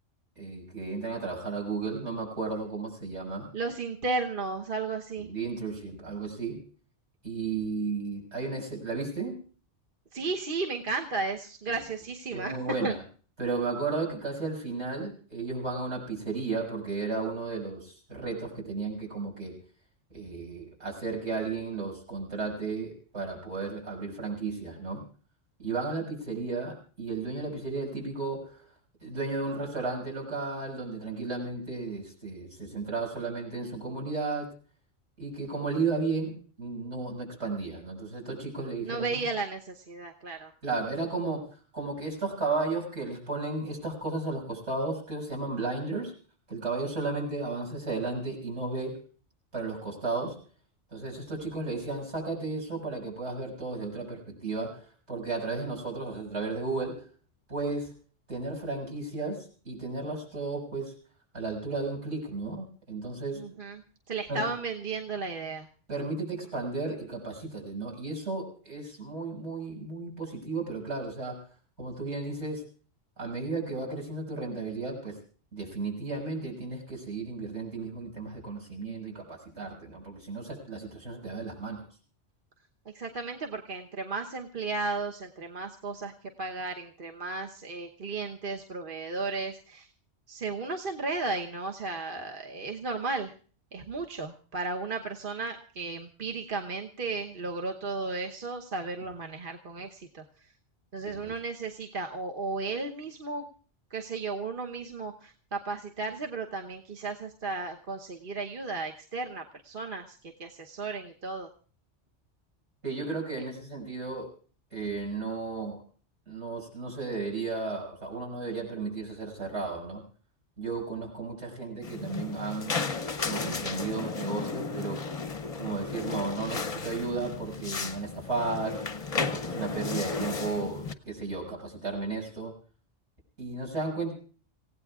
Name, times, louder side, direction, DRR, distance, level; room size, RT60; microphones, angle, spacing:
voice 1, 0.4-3.5 5.2-6.6 7.2-9.4 11.7-11.8 12.3-13.0 13.4-19.6 20.1-25.0 25.6-28.6 29.0-34.5 35.2-39.2 40.6-41.4 41.7-46.1 46.5-49.0 49.5-50.4 50.9-57.1 57.5-57.9 58.3-60.9 61.3-63.5 64.3-64.5 65.9-71.4 71.8-72.6 73.2-75.2 75.5-81.8 101.2-101.3 112.8-114.3 114.7-115.8 116.3-120.0 120.6-122.8 123.2-125.0 125.6-128.8 129.2-132.5 133.4-134.1, right 3 dB, 65° right, 1 dB, 6.7 m, -34 dB
voice 2, 3.5-5.3 10.1-12.9 38.8-40.5 63.3-63.8 64.1-65.7 82.9-86.1 86.4-89.9 90.3-93.3 93.7-100.2 100.9-103.4 103.9-111.5, right 3 dB, 50° right, 3 dB, 1.2 m, -34 dB
sound 1, 121.8-130.9, left 4 dB, 35° left, 0.8 m, -34 dB
27.5 x 16.5 x 2.4 m, 0.41 s
omnidirectional pair, 1.2 m